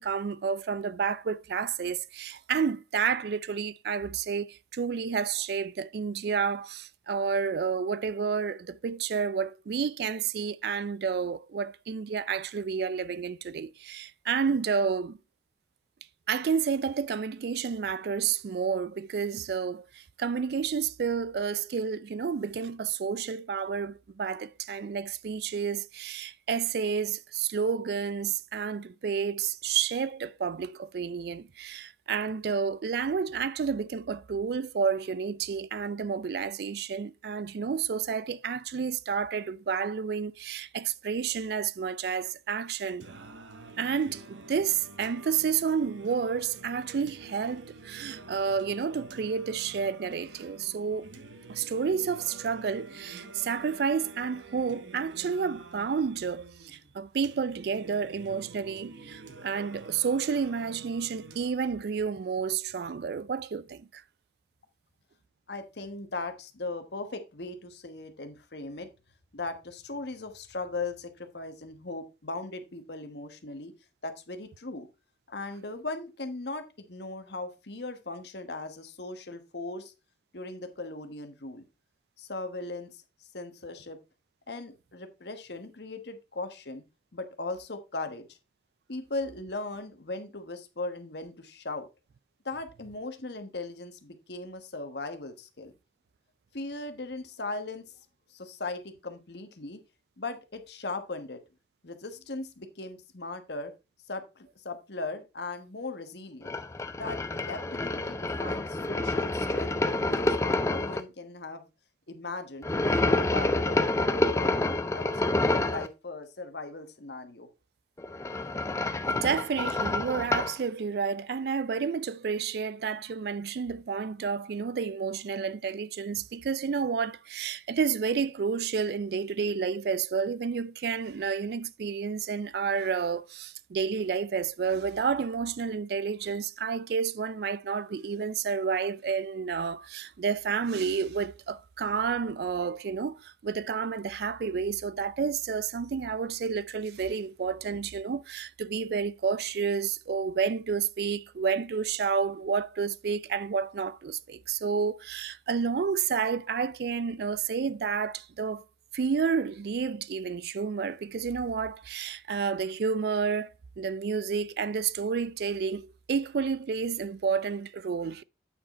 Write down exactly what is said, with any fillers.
come uh, from the backward classes, and that literally, I would say, truly has shaped the India, or uh, whatever the picture what we can see, and uh, what India actually we are living in today. And uh, I can say that the communication matters more because uh, communication skill, uh, skill, you know, became a social power by the time, like speeches, essays, slogans, and debates shaped public opinion. And uh, language actually became a tool for unity and the mobilization. And you know, society actually started valuing expression as much as action, and this emphasis on words actually helped uh, you know to create the shared narrative. So stories of struggle, sacrifice, and hope actually have bound uh, people together emotionally, and social imagination even grew more stronger. What do you think? I think that's the perfect way to say it and frame it. That the stories of struggle, sacrifice, and hope bounded people emotionally. That's very true. And uh, one cannot ignore how fear functioned as a social force during the colonial rule. Surveillance, censorship, and repression created caution but also courage. People learned when to whisper and when to shout. That emotional intelligence became a survival skill. Fear didn't silence society completely, but it sharpened it. Resistance became smarter, subt- subtler, and more resilient. That adaptability defines social strength more than no one can have imagined in a, I would say, real life uh, survival scenario. Definitely, you are absolutely right, and I very much appreciate that you mentioned the point of you know the emotional intelligence, because you know what, it is very crucial in day to day life as well. Even you can uh, you know experience in our uh, daily life as well. Without emotional intelligence, I guess one might not be even survive in uh, their family with a calm, uh, you know, with a calm and the happy way. So that is uh, something I would say literally very important. You know to be very cautious, or when to speak, when to shout, what to speak, and what not to speak. So alongside, I can uh, say that the fear lived even humor, because you know what, uh, the humor, the music, and the storytelling equally plays important role.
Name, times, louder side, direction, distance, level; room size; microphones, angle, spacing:
voice 1, 0.0-15.2 16.3-43.0 43.8-51.1 51.5-64.0 119.1-158.6 158.9-163.5 163.8-168.2, right 6 dB, 60° right, 0.3 m, -30 dB
Singing, 43.0-62.0, right 3 dB, 90° right, 0.8 m, -48 dB
voice 2, 65.5-68.9 69.3-73.7 74.0-74.9 75.3-79.9 80.3-81.6 82.2-83.0 83.3-84.0 84.5-86.8 87.1-88.4 88.9-91.9 92.4-95.7 96.5-97.9 98.3-99.8 100.2-101.4 101.8-103.7 104.1-106.6 107.0-111.7 112.1-114.6 114.9-117.5, left 2 dB, 65° left, 1.2 m, -38 dB
sound 1, 106.5-111.0 112.6-115.9 118.0-120.6, left 2 dB, 15° left, 0.4 m, -28 dB
8.6 x 5.0 x 4.1 m
head